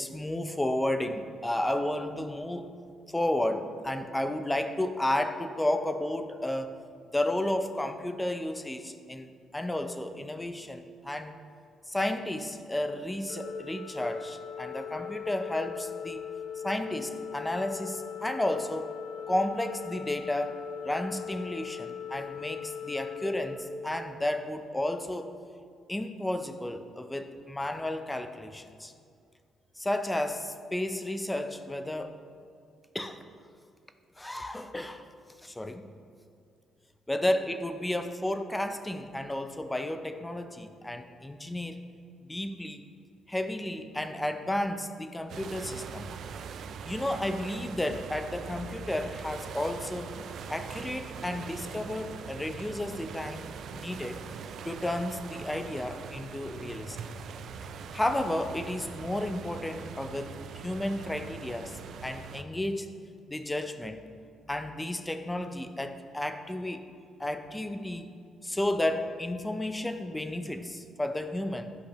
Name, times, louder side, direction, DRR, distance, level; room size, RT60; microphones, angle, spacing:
voice 1, 0.0-2.7 3.1-6.7 7.1-9.3 9.5-11.4 11.9-16.2 16.6-18.9 19.3-25.3 25.9-28.9 29.8-32.1 32.9-33.2 34.2-35.1 35.4-35.9 37.1-41.8 42.3-42.8 43.3-46.2 46.8-50.2 50.5-53.5 53.7-54.2 54.6-57.0 57.9-62.9 63.3-64.1 64.5-66.9 67.2-68.1 68.4-71.7, left 1 dB, 10° left, 8 dB, 0.5 m, -32 dB
Organ, 13.3-24.4, left 7 dB, 65° left, 1.1 m, -39 dB
sound 1, 45.3-62.4, right 6 dB, 70° right, 0.4 m, -42 dB
11.0 x 5.0 x 3.0 m, 2.3 s
cardioid pair, 90°, 0 cm